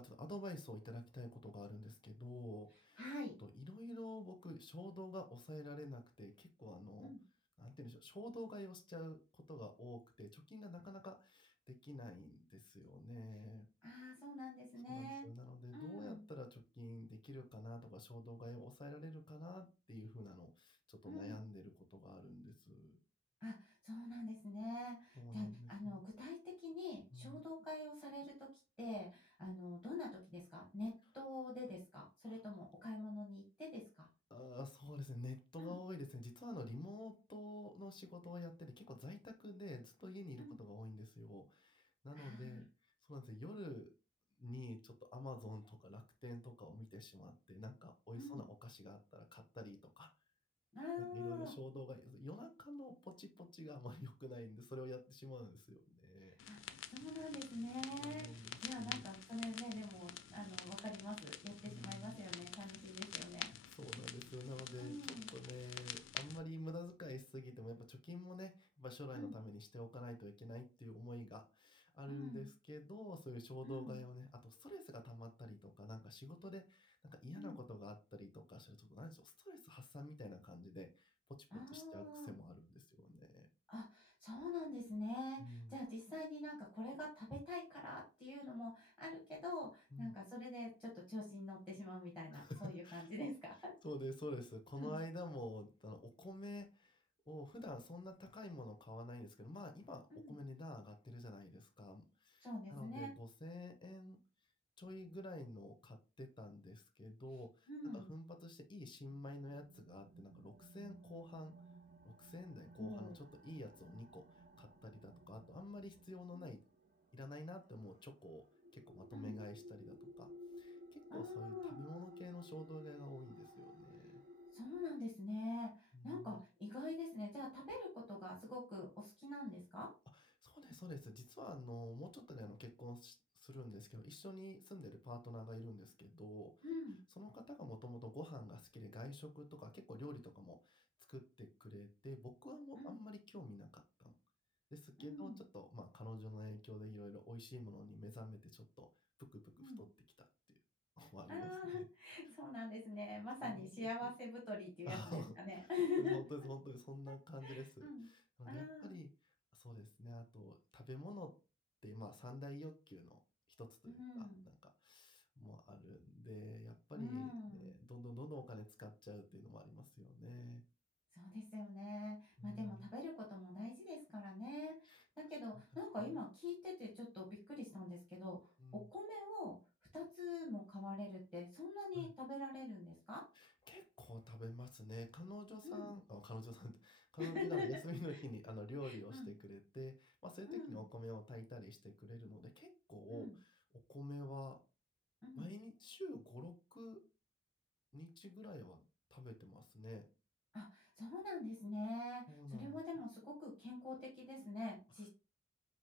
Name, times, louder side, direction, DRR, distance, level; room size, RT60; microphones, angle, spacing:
voice 1, 0.0-3.0 3.4-7.1 7.6-13.7 14.9-23.0 25.1-26.0 27.1-27.4 32.2-32.4 34.3-42.7 43.1-43.9 44.4-50.1 51.0-56.3 58.0-59.1 61.6-62.2 62.6-62.8 63.6-81.1 81.5-83.5 85.4-85.7 89.9-90.1 92.3-93.1 93.8-104.2 104.8-111.5 112.0-114.2 114.6-116.6 117.1-118.5 118.7-120.3 120.6-124.2 125.9-126.4 130.1-136.5 137.2-144.1 144.7-148.9 149.3-149.9 150.2-150.3 151.0-151.8 152.3-152.4 153.4-154.1 154.8-159.1 159.5-161.4 161.8-163.2 163.6-164.5 164.8-170.6 172.4-172.9 174.8-175.0 176.1-176.2 178.6-178.8 181.9-182.1 183.3-193.6 193.9-194.6 195.3-197.0 197.9-198.8 199.1-200.1 202.3-202.8, left 1 dB, 25° left, 6 dB, 0.6 m, -50 dB
voice 2, 3.0-3.3 7.0-7.2 13.8-15.2 15.7-16.2 21.0-21.4 23.4-28.5 28.8-34.1 35.6-35.7 40.4-40.6 42.1-42.6 48.1-48.4 50.7-51.5 56.4-63.5 64.8-65.3 69.1-69.3 72.1-72.5 73.6-74.0 77.3-77.6 81.5-82.3 83.7-93.7 94.8-95.0 100.1-100.4 102.4-103.1 107.7-108.1 112.8-113.2 116.3-116.4 119.1-119.4 121.1-121.8 124.0-124.1 124.5-129.9 136.6-137.0 142.7-143.0 145.0-145.4 149.6-149.8 151.3-156.2 157.4-158.1 158.4-158.9 163.9-164.4 166.9-167.7 171.1-179.6 179.9-183.3 185.6-185.9 187.2-187.7 188.1-188.2 188.8-189.3 190.5-190.8 193.1-193.3 195.2-195.5 200.5-205.1, left 2 dB, 5° right, -5 dB, 1.5 m, -46 dB
sound 1, 56.4-66.4, left 10 dB, 90° left, 0.4 m, -50 dB
sound 2, 108.9-124.6, equal, 45° right, 0.7 m, -59 dB
4.7 x 2.7 x 2.9 m, 0.30 s
head